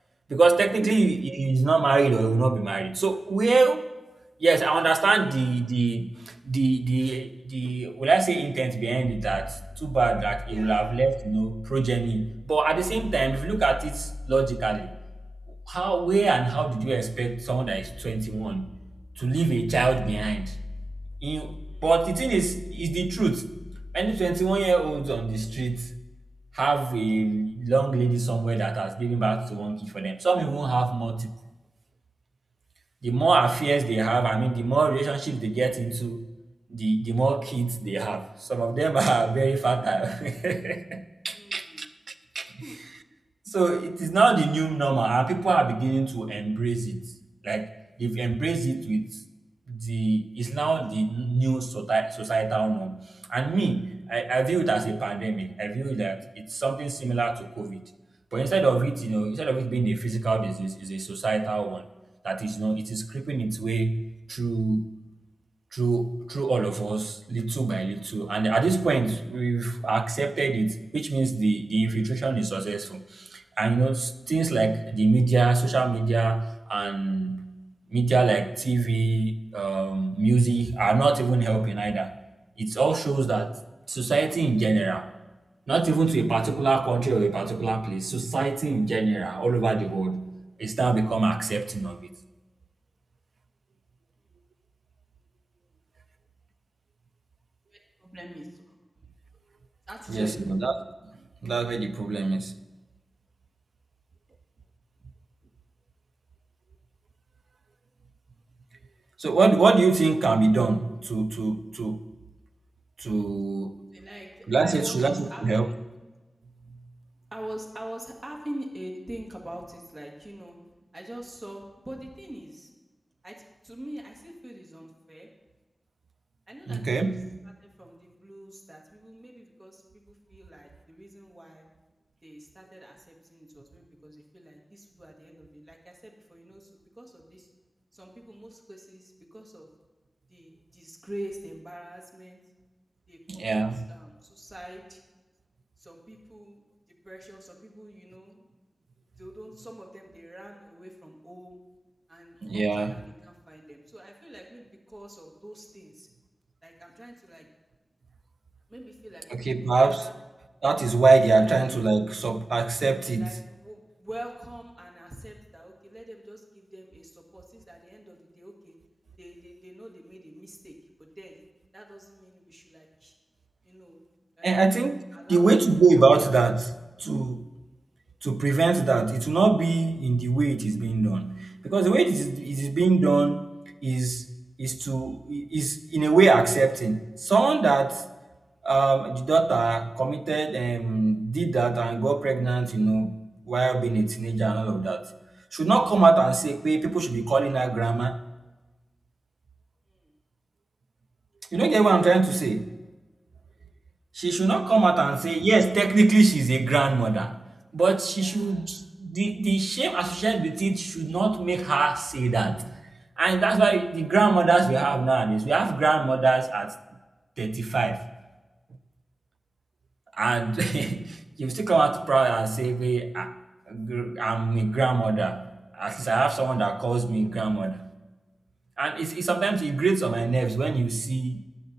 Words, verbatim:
because technically he he is not married or he will not be married. So where, yes, I understand the the the the the will I say intent behind it, that too bad that he will Yeah. have left, you know, progeny. But at the same time, if you look at it logically, how, where and how did you expect someone that is twenty-one to leave a child behind? You, but the thing is, is the truth. Any twenty-one year olds on the street have a young lady somewhere that has given birth to one kid for them. Some even have multiple. The more affairs they have, I mean, the more relationships they get into, the, the more kids they have. Some of them are very fertile. So it is now the new normal, and people are beginning to embrace it. Like they've embraced it with the, it's now the new soci- societal norm. And me, I, I view it as a pandemic. I view that it's something similar to COVID. But instead of it, you know, instead of it being a physical disease, it's a societal one. That is, you know, it is creeping its way through through through all of us little by little, and at this point we've accepted it, which means the the infiltration is successful. And you know, s- things like the media, social media, and media like TV, um, music are not even helping either. It all shows that society in general, not even to a particular country or a particular place, society in general all over the world is now become accepting of it. Problem is, that is where Yes, the no, problem. that that's where the problem is. So what what do you think can be done to to to to Like let's I say should I say was to help? having I was I was having a think about it, like, you know, I just saw, but the thing is, I to me I still feel it's unfair. I know that it just Okay. started from the blues, that people, maybe because people feel like the reason why they started accepting it was maybe because they feel like these people at the end of the, like I said before, you know, so because of this, some people, most cases, because of the disgrace, the embarrassment, they commit Yeah. um, suicide. Some people depression. Some people, you know, they don't. Some of them, they ran away from home, and come to find out Yeah. they can't find them. So I feel like maybe because of those things, like I'm trying to like maybe feel like maybe Okay, perhaps whoever, that is why they are trying to like sub accept it. like w- welcome and accept that, okay, let them just give them a support, since at the end of the day, okay, they, they they know they made a mistake, but then that doesn't mean we should like, you know, And I um think the allow way them to to go go. about that to to prevent that, it will not be in the way it is being done, because the way it is, it is being done is is to is in a way accepting someone that um the daughter committed um did that and got pregnant, you know, while being a teenager and all of that, should not come out and say "Pe- people should be calling her grandma." You don't get what I'm trying to say? She should not come out and say, yes, technically she's a grandmother, but she should, Yeah. the, the shame associated with it should not make her say that. And that's why the grandmothers we have nowadays, we have grandmothers at thirty-five, and you still come out proud and say, "Wait, I- I'm a grandmother. At least I have someone that calls me grandmother." And it's, it's sometimes it grates on my nerves when you see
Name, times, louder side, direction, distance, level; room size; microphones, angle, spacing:
voice 1, 0.3-3.9 4.4-15.0 15.7-18.8 19.2-20.6 21.2-21.5 21.8-23.5 23.9-25.9 26.5-31.3 33.0-36.3 36.7-41.9 42.3-42.5 43.5-47.1 47.4-47.7 48.0-49.1 49.7-57.9 58.3-61.9 62.2-64.0 64.3-64.9 65.7-77.5 77.9-82.2 82.6-83.5 83.9-85.1 85.7-92.1 100.1-100.7 101.4-102.6 109.2-112.0 113.0-113.7 114.5-115.7 126.7-127.4 143.3-143.9 152.4-152.9 159.3-160.1 160.6-163.3 174.4-175.0 175.3-176.7 177.0-177.5 178.2-183.5 183.8-184.2 184.6-188.0 188.6-193.2 193.5-195.0 195.5-198.2 201.5-202.8 204.1-207.4 207.7-212.8 213.2-216.7 217.4-218.0 220.2-223.4 223.7-227.9 228.8-231.4, right 4 dB, 90° right, 0.4 m, -24 dB
voice 2, 5.2-5.5 10.5-11.0 19.5-19.6 21.7-21.9 37.8-37.9 41.3-41.8 42.6-42.8 97.7-98.7 99.9-100.5 113.9-115.7 117.3-120.6 120.9-122.7 123.2-125.3 126.5-127.2 127.4-131.6 132.2-137.5 137.9-139.7 140.3-142.4 143.1-145.0 145.8-146.6 147.0-148.5 149.2-151.6 152.1-156.1 156.6-157.4 158.7-160.1 161.3-161.6 163.2-168.8 169.2-171.4 171.7-173.1 173.6-174.0 174.4-174.7 175.1-175.7 182.4-182.7 199.9-200.1 204.9-205.2 208.1-208.8, right 1 dB, 35° right, 1.5 m, -44 dB
sound 1, 9.0-27.0, left 2 dB, 10° left, 1.2 m, -40 dB
9.9 x 7.2 x 4.0 m
wide cardioid pair, 75°, 0 cm